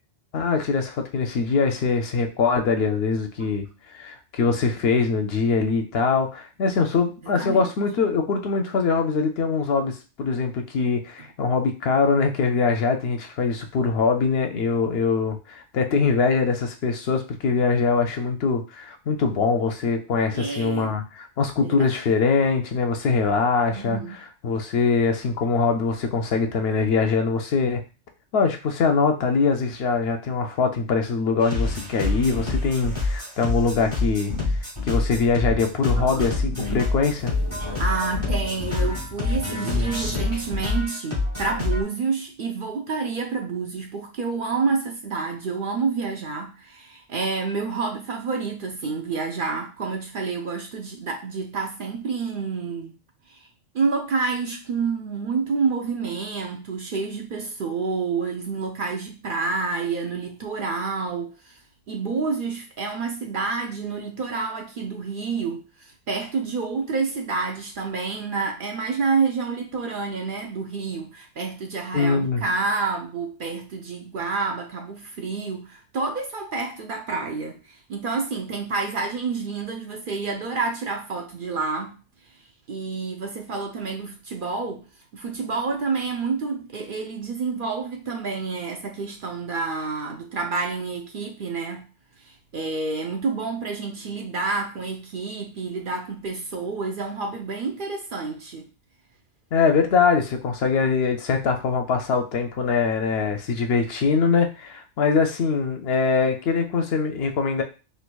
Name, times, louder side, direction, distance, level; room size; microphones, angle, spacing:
voice 1, 0.3-3.7 3.9-24.0 24.4-27.8 28.3-34.3 34.8-37.3 71.9-72.4 99.5-107.6, left 4 dB, 65° left, 0.7 m, -23 dB
voice 2, 7.4-7.7 20.3-21.0 21.6-21.9 23.7-24.2 36.0-36.3 37.8-52.9 53.3-53.4 53.7-61.6 61.9-82.0 82.7-84.8 85.1-91.9 92.2-98.6, right 4 dB, 60° right, 0.6 m, -28 dB
sound 1, 31.4-41.8, left 3 dB, 25° right, 1.9 m, -26 dB
4.4 x 2.6 x 2.2 m
omnidirectional pair, 1.2 m